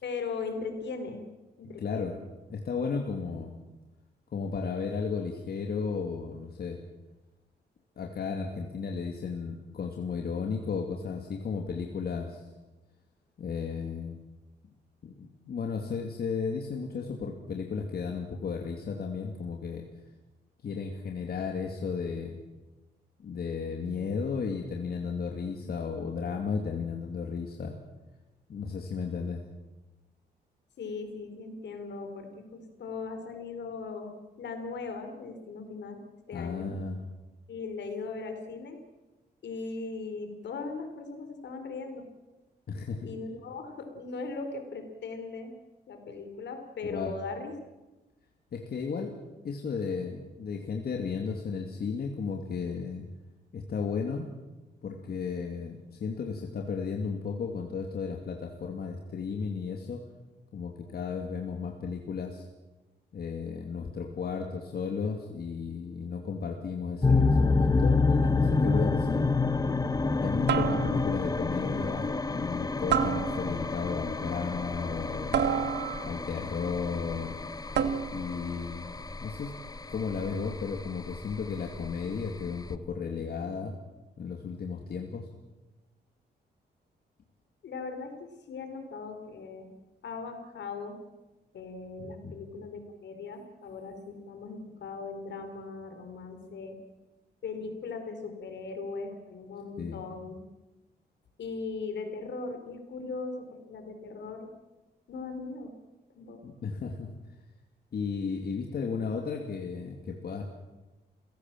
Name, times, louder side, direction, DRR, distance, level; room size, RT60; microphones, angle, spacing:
voice 1, 0.0-1.2 1.6-2.1 30.8-36.0 36.3-36.7 37.5-38.8 39.4-42.0 43.0-45.5 45.9-47.5 87.6-89.7 90.0-91.0 91.5-96.8 97.4-100.4 101.4-104.5 105.1-105.7 106.1-106.4, left 4 dB, 80° left, 6 dB, 4.0 m, -39 dB
voice 2, 1.8-2.1 2.5-3.6 4.3-6.8 8.0-12.4 13.4-14.2 15.0-19.8 20.6-22.4 23.2-27.7 28.5-29.4 36.3-37.1 42.7-43.1 46.8-47.1 48.5-49.1 49.4-53.0 53.5-54.3 54.8-60.0 60.5-62.5 63.1-69.4 70.2-75.5 76.0-77.4 78.1-79.5 79.9-83.8 84.2-85.3 92.0-92.4 99.8-100.0 106.4-107.1 107.9-110.4, left 5 dB, 60° left, 2 dB, 2.5 m, -34 dB
sound 1, 67.0-82.8, left 3 dB, 20° left, 1.0 m, -29 dB
sound 2, 68.7-69.0 70.5-71.3 72.9-73.7 75.3-76.3 77.7-78.3, right 7 dB, 75° right, 1.4 m, -29 dB
29.0 x 17.0 x 7.5 m, 1.1 s
cardioid pair, 110°, 18 cm